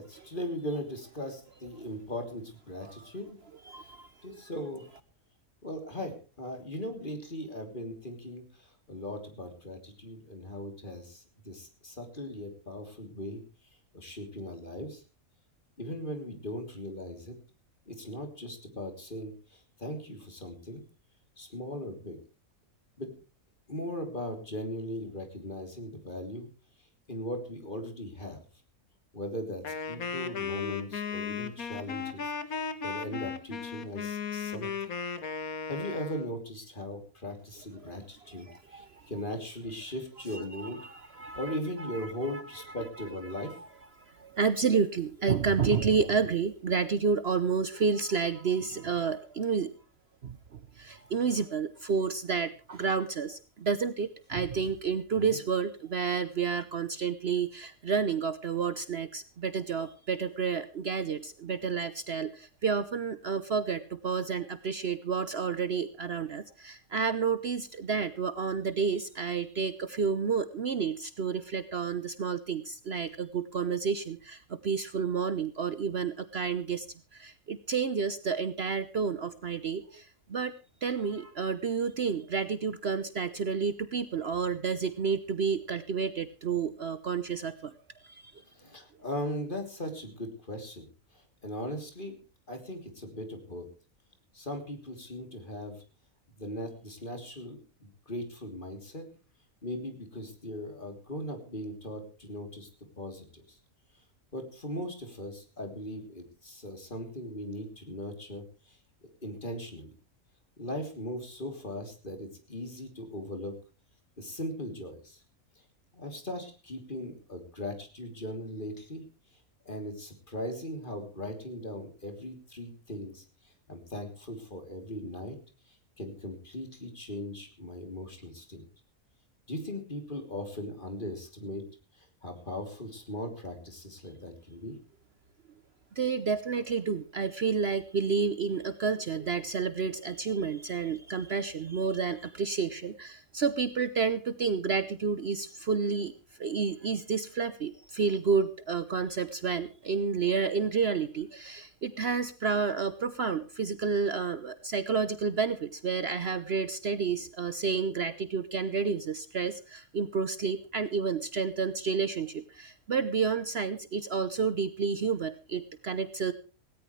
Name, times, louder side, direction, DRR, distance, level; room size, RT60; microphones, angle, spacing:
voice 1, 0.0-3.4 4.2-4.8 5.6-13.4 13.9-15.0 15.8-17.4 17.9-20.8 21.4-22.2 23.0-23.1 23.7-26.5 27.1-28.4 29.1-34.7 35.7-40.8 41.3-43.5 55.1-55.4 88.5-90.8 91.1-92.2 92.5-93.7 94.3-95.8 96.4-99.1 99.6-102.7 103.0-103.6 104.3-108.8 109.2-109.9 110.6-113.6 114.2-115.2 115.9-119.0 119.7-125.4 125.7-128.6 129.5-131.6 132.0-134.7, left 1 dB, 35° left, 5 dB, 3.4 m, -39 dB
voice 2, 3.7-4.4 37.8-37.9 38.5-39.0 40.3-42.0 42.3-42.4 43.3-43.7 44.2-49.7 50.2-50.4 50.8-76.9 77.1-80.5 80.8-87.7 88.0-88.3 136.0-146.1 146.4-166.3, right 5 dB, 50° right, 13 dB, 1.0 m, -30 dB
Wind instrument woodwind instrument, 29.6-36.3, left 6 dB, 85° left, 1.9 m, -36 dB
17.5 x 17.5 x 3.2 m, 0.34 s
omnidirectional pair, 1.5 m